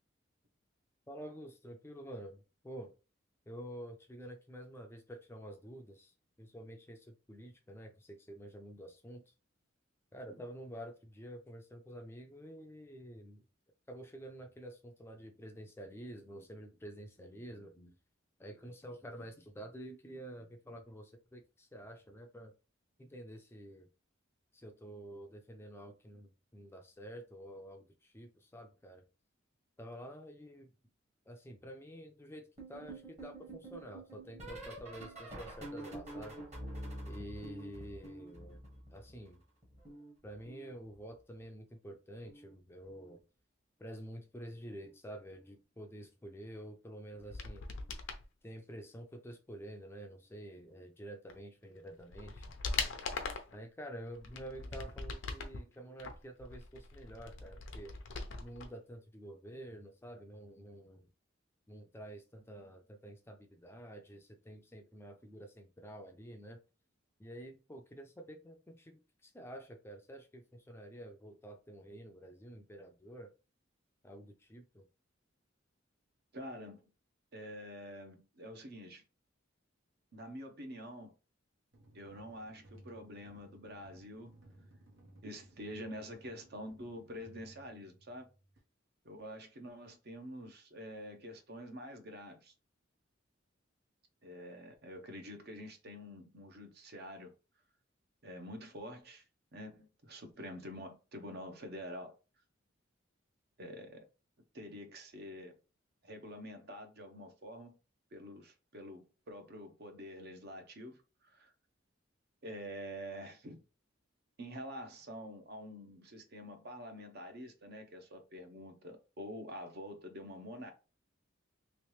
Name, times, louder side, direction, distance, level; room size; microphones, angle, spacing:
voice 1, 1.1-2.9 3.5-9.3 10.1-13.5 13.9-18.0 18.4-22.5 23.0-23.9 24.5-29.0 29.8-30.7 31.3-36.4 37.1-38.6 38.9-39.4 40.2-43.2 43.8-47.6 48.4-52.5 53.5-57.9 58.4-61.1 61.7-66.6 67.2-73.3 74.0-74.9, right 1 dB, 10° left, 0.4 m, -49 dB
sound 1, 32.6-39.3 39.6-41.2 42.2-42.6 42.8-43.2 44.7-45.0 45.3-45.6 47.1-47.2, right 1 dB, 35° right, 1.3 m, -48 dB
sound 2, 47.2-48.2 51.3-51.4 51.9-53.6 54.1-55.6 56.0-58.7 58.9-59.0, left 4 dB, 70° left, 0.6 m, -41 dB
voice 2, 76.3-76.9 77.3-79.0 80.1-81.1 81.9-84.3 85.2-88.3 89.0-92.5 94.2-97.3 98.2-99.2 99.5-102.1 103.6-104.1 104.5-105.6 106.0-107.7 108.1-111.5 112.4-113.6 114.4-120.7, equal, 55° right, 0.8 m, -47 dB
sound 3, 81.7-88.6, right 1 dB, 85° right, 1.3 m, -59 dB
3.1 x 3.0 x 3.1 m
head